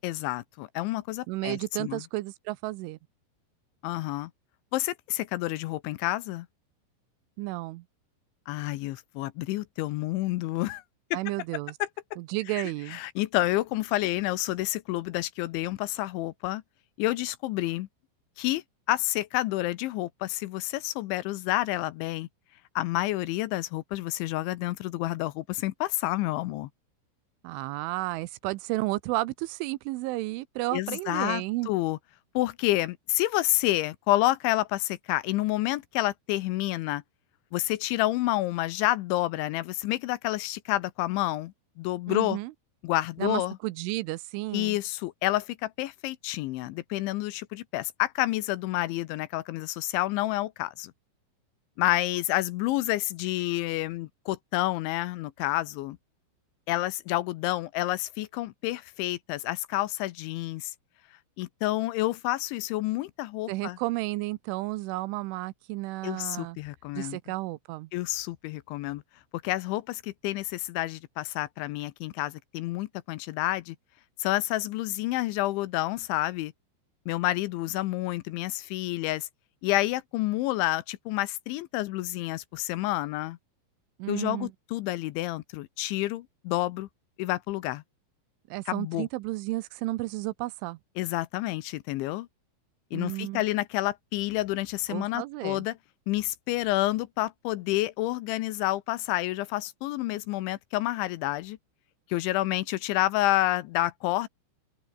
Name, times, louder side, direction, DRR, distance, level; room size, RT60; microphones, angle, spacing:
voice 1, 0.0-2.0 3.8-4.3 4.7-6.5 8.5-10.8 11.1-11.2 12.5-12.6 12.9-16.6 17.0-17.9 18.4-22.3 22.8-26.7 30.7-32.0 32.3-37.0 37.5-42.4 42.8-43.6 44.5-50.9 51.8-56.0 56.7-60.7 61.4-63.8 66.0-67.2 67.9-69.0 69.4-73.8 74.2-76.5 77.1-79.3 79.6-83.4 84.1-86.9 87.2-87.8 88.7-89.1 91.0-92.3 92.9-95.8 96.1-101.6 102.1-104.3, left 17 dB, 80° left, 3.0 m, -29 dB
voice 2, 1.3-3.0 7.4-7.8 11.1-11.8 12.2-13.0 27.4-31.7 42.1-42.5 43.2-44.8 63.5-66.6 67.0-67.9 84.0-84.5 88.5-90.8 92.9-93.4 94.9-95.7, right 20 dB, 85° right, 3.1 m, -32 dB
open air
omnidirectional pair, 5.8 m